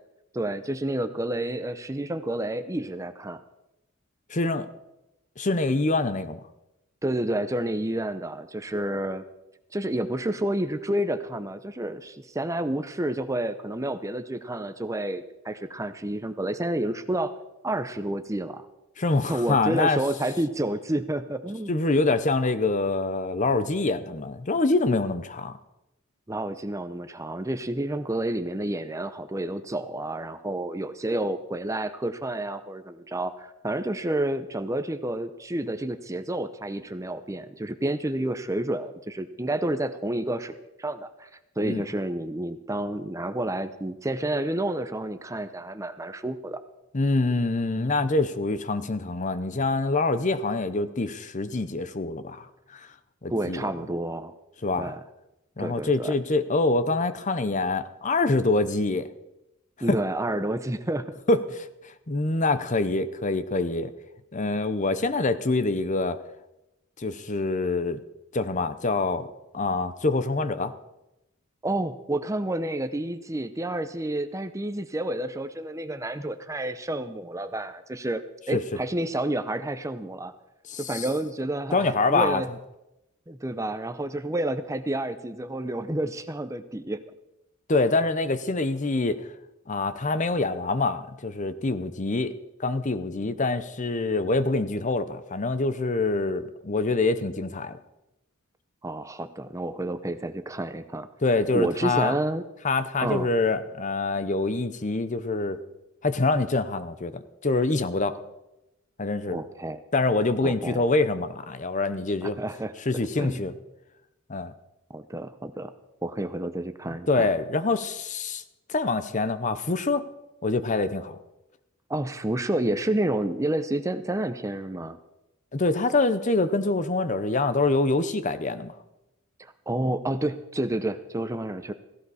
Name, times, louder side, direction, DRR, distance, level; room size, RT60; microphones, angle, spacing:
voice 1, 0.3-3.4 7.0-9.2 9.7-17.3 17.6-18.6 19.3-21.7 26.3-41.3 41.6-46.6 53.3-54.3 54.8-55.0 55.6-56.2 59.8-61.2 71.6-78.2 78.5-80.3 80.8-82.5 83.3-87.0 98.8-101.1 101.5-102.4 103.0-103.3 109.3-109.8 110.4-110.9 112.2-112.7 113.2-113.4 114.9-115.7 116.0-117.3 121.9-125.0 129.4-131.7, right 1 dB, 15° right, 11 dB, 0.6 m, -30 dB
voice 2, 4.3-4.7 5.4-6.4 19.0-20.0 21.7-25.5 41.6-41.8 46.9-52.9 53.2-53.7 54.6-54.9 55.6-59.1 59.9-60.0 61.3-63.9 64.3-66.2 67.0-68.0 68.3-69.3 69.5-70.7 78.5-78.6 80.7-81.0 81.7-82.4 87.7-89.2 89.7-92.3 92.6-97.8 101.2-102.1 102.6-105.6 106.0-108.2 109.0-109.4 109.9-112.4 112.9-113.5 114.3-114.5 117.1-118.4 118.7-120.0 120.4-121.2 125.5-128.7, left 3 dB, 35° left, 12 dB, 0.8 m, -25 dB
16.5 x 15.5 x 4.2 m, 0.93 s
head